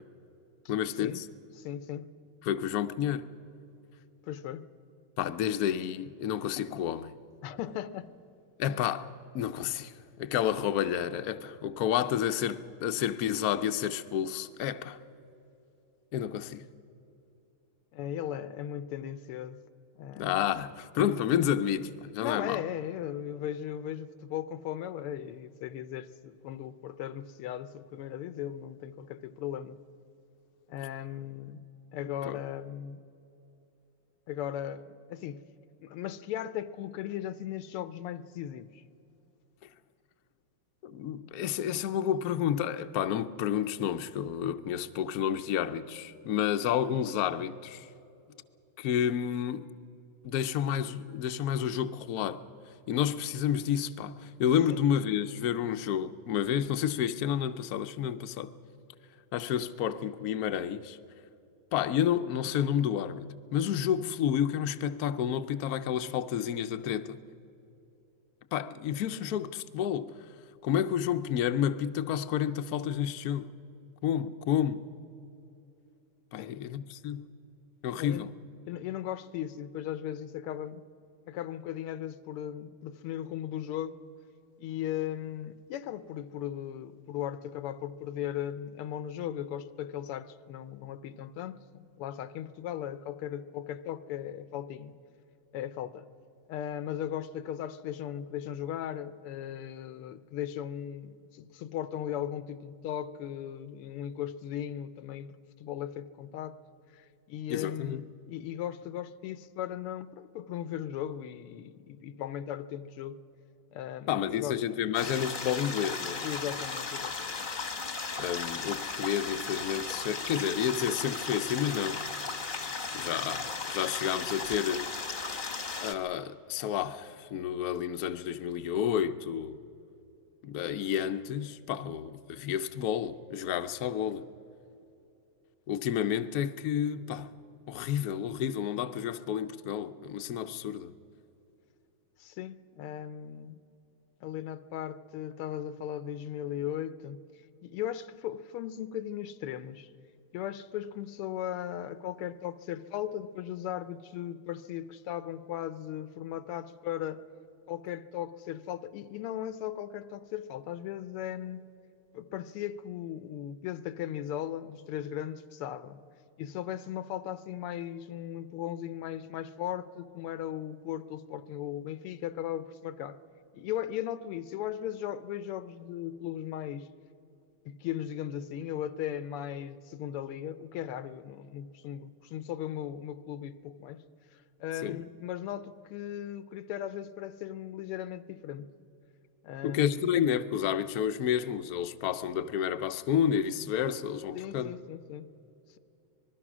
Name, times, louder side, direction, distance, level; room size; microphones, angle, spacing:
voice 1, 0.7-1.3 2.4-3.3 5.2-7.1 8.6-9.1 9.3-15.0 16.1-16.6 20.2-22.6 32.3-32.4 40.8-47.9 48.8-49.7 50.2-52.4 52.9-58.5 59.3-61.0 61.7-67.2 68.5-70.1 70.6-73.5 74.0-74.8 76.3-77.3 77.8-78.3 107.5-108.0 114.1-116.2 118.2-122.0 122.9-124.9 125.8-129.6 130.4-134.3 135.7-137.3 137.7-140.9 184.8-185.0 189.6-194.7, left 9 dB, 65° left, 0.9 m, -30 dB
voice 2, 1.6-2.1 4.2-4.7 7.4-8.1 8.6-8.8 17.9-19.6 20.0-20.5 22.2-29.8 30.7-31.6 31.9-33.0 34.3-35.4 35.8-38.8 54.7-54.8 76.3-76.7 78.0-78.3 78.6-80.8 81.3-84.0 84.6-95.0 95.5-96.1 96.5-106.6 106.9-113.2 113.7-114.6 116.2-117.4 142.2-143.6 144.2-147.2 147.6-149.9 150.3-157.2 157.7-161.7 162.1-166.0 166.4-173.2 173.5-176.9 177.6-184.0 184.3-188.7 189.4-190.2 194.3-195.3, left 11 dB, 85° left, 1.7 m, -37 dB
sound 1, 114.9-125.9, left 4 dB, 30° left, 1.0 m, -36 dB
25.5 x 20.0 x 6.1 m
omnidirectional pair, 2.4 m